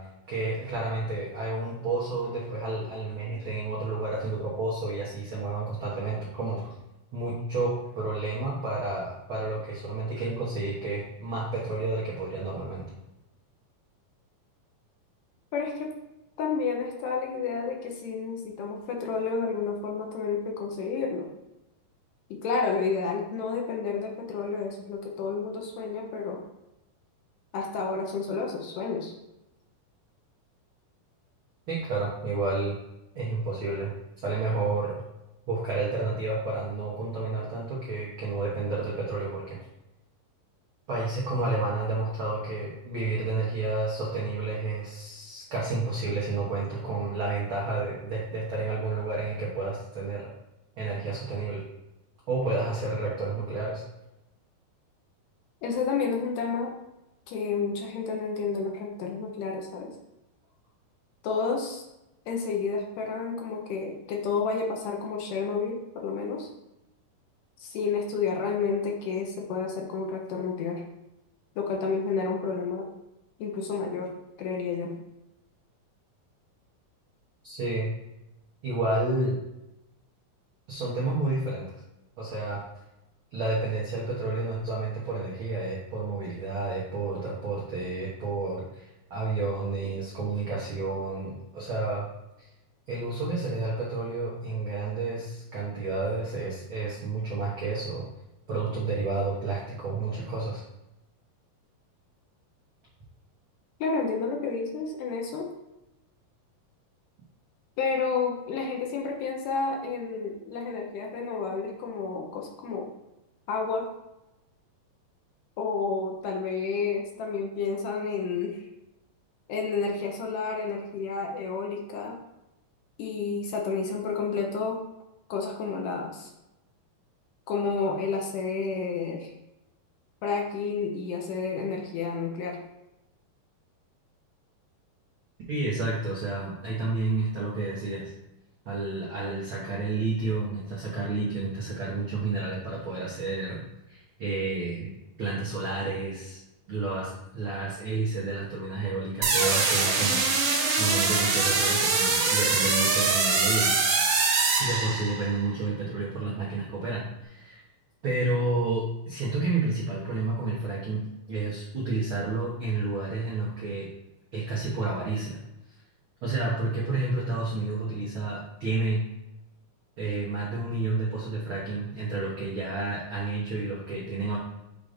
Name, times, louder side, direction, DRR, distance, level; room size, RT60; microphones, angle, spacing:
voice 1, 0.0-6.7 7.1-12.9 31.7-32.7 33.1-34.0 34.2-34.9 35.5-39.6 40.9-50.3 50.8-51.6 52.3-53.8 77.4-77.9 78.6-79.4 80.7-81.7 82.2-82.6 83.3-92.0 92.9-98.1 98.5-100.6 135.5-138.1 138.6-143.6 143.9-144.9 145.2-146.4 146.7-153.7 154.6-157.6 158.0-163.9 164.3-165.4 166.2-169.0 170.0-174.4, right 3 dB, 80° right, -6 dB, 1.1 m, -30 dB
voice 2, 15.5-15.9 16.4-21.3 22.3-26.4 27.5-29.1 55.6-56.7 57.3-59.9 61.2-61.8 62.3-66.5 67.6-70.8 71.6-72.9 73.4-74.1 74.4-74.9 103.8-105.5 107.8-112.9 113.5-113.9 115.6-118.6 119.5-122.2 123.0-124.8 125.3-126.3 127.5-129.3 130.2-132.6, left 5 dB, 75° left, 1 dB, 2.2 m, -30 dB
sound 1, 149.2-155.4, right 4 dB, 65° right, 2.1 m, -24 dB
7.7 x 2.6 x 5.0 m, 0.93 s
omnidirectional pair, 4.2 m